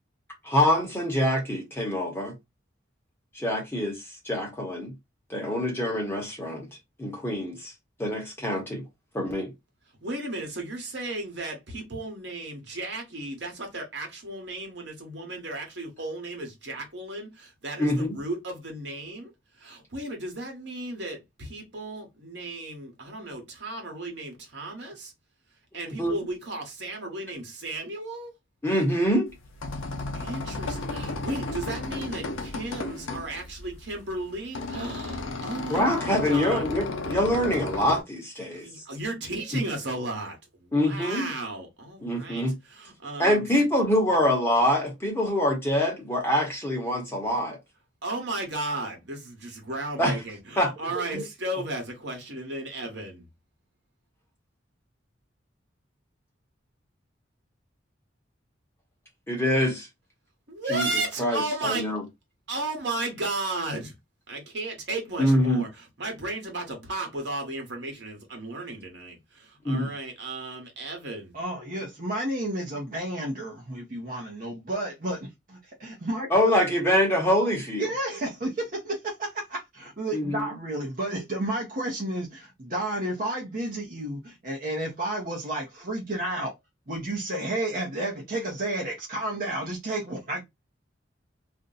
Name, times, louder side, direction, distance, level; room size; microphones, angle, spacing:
voice 1, 0.4-2.3 3.3-4.9 5.3-6.7 7.0-7.7 8.0-8.8 9.1-9.5 17.8-18.2 25.8-26.2 28.6-29.3 35.7-38.7 39.5-39.6 40.7-41.3 42.0-42.6 43.2-47.6 50.0-50.2 50.6-50.7 51.1-51.2 59.3-59.9 60.7-62.0 65.2-65.6 69.6-69.9 76.3-77.9 80.1-80.5, left 1 dB, 10° left, 1.0 m, -25 dB
voice 2, 10.0-19.3 19.6-25.1 25.7-28.3 30.1-36.7 38.5-43.5 48.0-53.2 60.5-61.9 62.5-63.9 64.3-71.3, right 2 dB, 60° right, 1.1 m, -34 dB
sound 1, 29.3-38.0, left 2 dB, 80° left, 0.6 m, -34 dB
voice 3, 71.3-76.3 77.7-86.5 86.9-90.4, right 1 dB, 45° right, 0.7 m, -31 dB
2.5 x 2.2 x 3.8 m
head